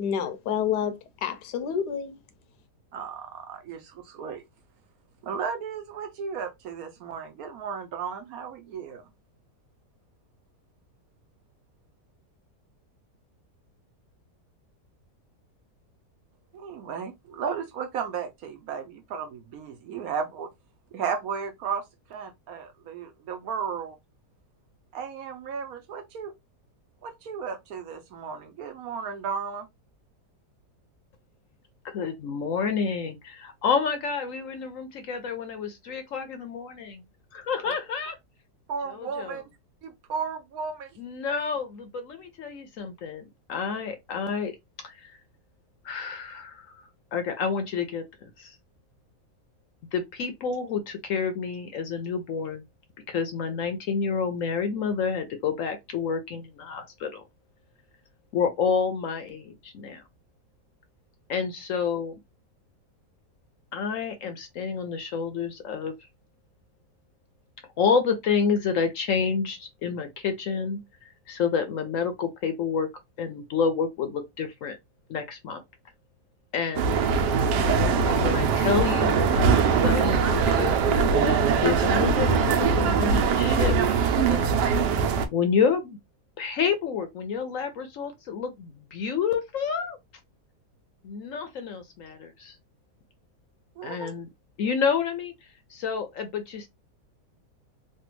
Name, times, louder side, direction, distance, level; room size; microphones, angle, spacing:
voice 1, 0.0-2.2, left 8 dB, 85° left, 1.3 m, -29 dB
voice 2, 2.9-4.4 5.2-9.0 16.5-20.5 20.9-21.8 22.1-24.0 24.9-26.3 27.0-29.7 38.7-39.4 39.8-40.9 41.3-41.6 93.8-94.1, right 6 dB, 70° right, 1.0 m, -34 dB
voice 3, 31.8-37.0 37.3-38.2 38.9-39.4 41.0-44.6 44.8-45.2 45.8-46.8 47.1-48.6 49.9-52.6 53.1-57.2 58.3-60.0 61.3-62.2 63.7-65.9 67.8-72.9 73.2-74.8 75.1-75.6 76.5-77.0 78.0-84.0 84.3-84.6 85.3-86.0 86.4-90.0 91.0-92.6 93.8-94.3 94.6-95.3 95.7-96.7, left 6 dB, 65° left, 0.9 m, -29 dB
sound 1, 76.8-85.3, right 5 dB, 90° right, 1.2 m, -22 dB
3.3 x 2.3 x 3.0 m
omnidirectional pair, 1.8 m